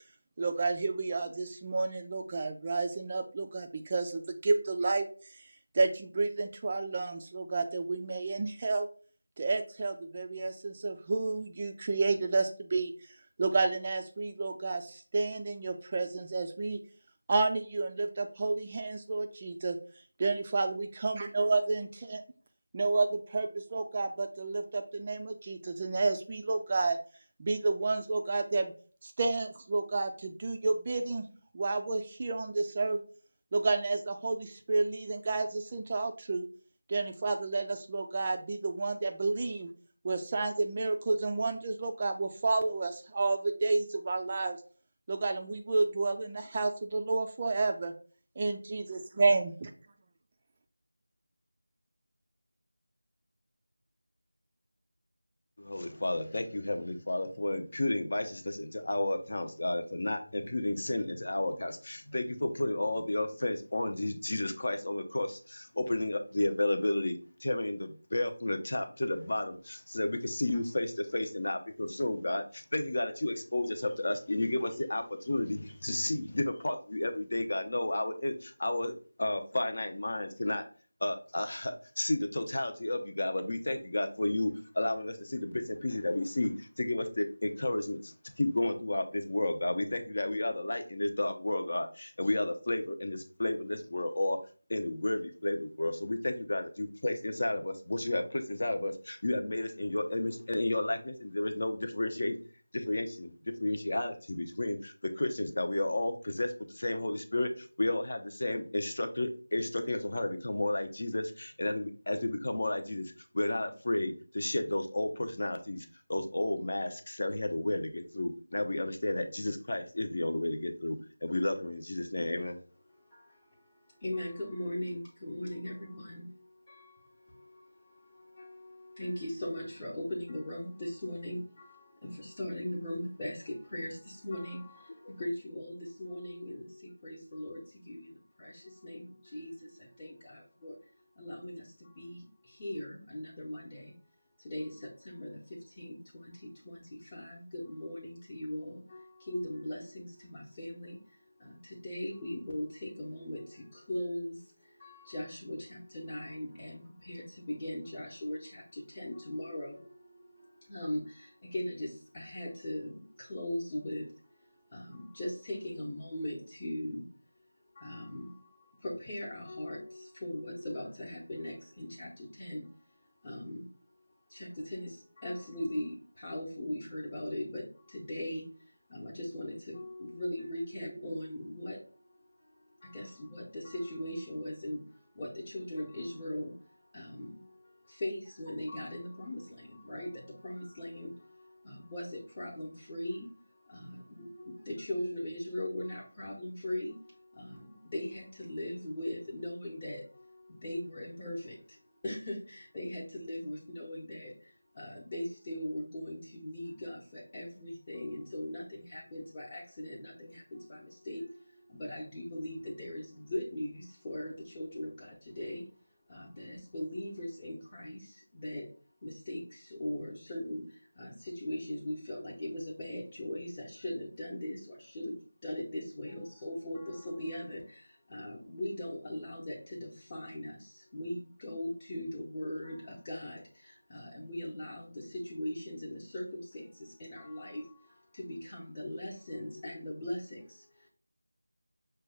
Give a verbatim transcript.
Lord God, here we are this morning, Lord God, rising up, Lord God, because of the gift of life that you breathe into our lungs, Lord God, that we may inhale to exhale the very essence of who you created us to be. Lord God, and as we, Lord God, stand in your presence, as we honor you and lift up holy hands, Lord Jesus, dearly Father, we come with no other intent, no other purpose, Lord God, but to lift up the name of Jesus. And as we, Lord God, be the ones, Lord God, that stands, Lord God, to do your bidding while we're here on this earth, Lord God, and as the Holy Spirit leads and guides us into all truth, dearly Father, let us, Lord God, be the one that believe where signs and miracles and wonders, Lord God, will follow us all the days of our lives, Lord God, and we will dwell in the house of the Lord forever. In Jesus' name. Holy Father, thank you, Heavenly Father, for imputing righteousness into our accounts, God, and for not imputing sin into our accounts. Thank you for putting all the offense on Jesus Christ on the cross, opening up the availability, tearing the veil from the top to the bottom so that we can see you face to face and not be consumed, God. Thank you, God, that you expose yourself to us and you give us the opportunity to see different parts of you every day, God. No, our, our uh, finite minds cannot Uh, uh, see the totality of you, God, but we thank you, God, for you allowing us to see the bits and pieces that we see to give us the encouragement to keep going throughout this world, God. We thank you that we are the light in this dark world, God, and we are the flavor in this flavorless world, or in the weirdly flavored world. So we thank you, God, that you placed inside of us what you have placed inside of us. You have made us in your image and in your likeness, and there is no differentiation. Differentiation, differentiality between the Christians, that we are all possessed with the same Holy Spirit. We all have the same instructor instructing us on how to become more like Jesus. And as we, as we become more like Jesus, we're not afraid to shed those old personalities, those old masks that we had to wear to get through. Now we understand that Jesus Christ is the only way to get through. And we love him in Jesus' name. Amen. Amen. Good morning. Good morning, everyone. Thank you so much for opening the room this morning and for starting the room with basket prayers this morning. I greet you all this morning and say praise the Lord to you in the precious name of Jesus. I thank God for allowing us to be here another Monday. Today is September the fifteenth, twenty twenty-five. Good morning to you all. Kingdom blessings to my family. Uh, today we will take a moment to close Joshua chapter nine and prepare to begin Joshua chapter ten tomorrow. Um, again, I just, I had to close with um, just taking a moment to um, prepare our hearts for what's about to happen next in chapter ten. Um, chapter ten is absolutely powerful. We've heard about it, but today um, I just wanted to really recap on what, I guess, what the situation was and what the children of Israel um, faced when they got in the promised land, right? That the promised land uh, wasn't problem free. Uh, the children of Israel were not problem free. Uh, they had to live with knowing that they were imperfect. They had to live with knowing that uh, they still were going to need God for everything. And so nothing happens by accident, nothing happens by mistake. But I do believe that there is good news for the children of God today. Uh, that as believers in Christ, that mistakes or certain uh, situations we felt like it was a bad choice, I shouldn't have done this, or I should have done it this way, or so forth, or so the other, uh, we don't allow that to define us. We go to the Word of God, uh, and we allow the situations and the circumstances in our life to become the lessons and the blessings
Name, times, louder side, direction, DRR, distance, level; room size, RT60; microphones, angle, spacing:
voice 1, 0.4-5.1 5.7-8.9 9.4-12.9 13.4-16.8 17.3-19.8 20.2-22.2 22.7-27.0 27.4-28.7 29.0-31.3 31.5-33.0 33.5-36.5 36.9-39.7 40.0-44.6 45.1-47.9 48.4-49.7, right 3 dB, 25° right, 5 dB, 0.3 m, -30 dB
voice 2, 55.6-80.6 81.0-94.4 94.7-102.3 102.7-103.3 103.6-122.6 135.1-135.2, left 1 dB, 55° left, 6 dB, 0.7 m, -32 dB
voice 3, 122.9-144.0 144.4-167.1 167.7-173.7 174.0-174.1 174.3-215.6 216.1-218.7 219.0-240.9, left 1 dB, 25° left, -6 dB, 0.8 m, -40 dB
6.0 x 2.2 x 3.3 m, 0.39 s
figure-of-eight pair, 170°, 0 cm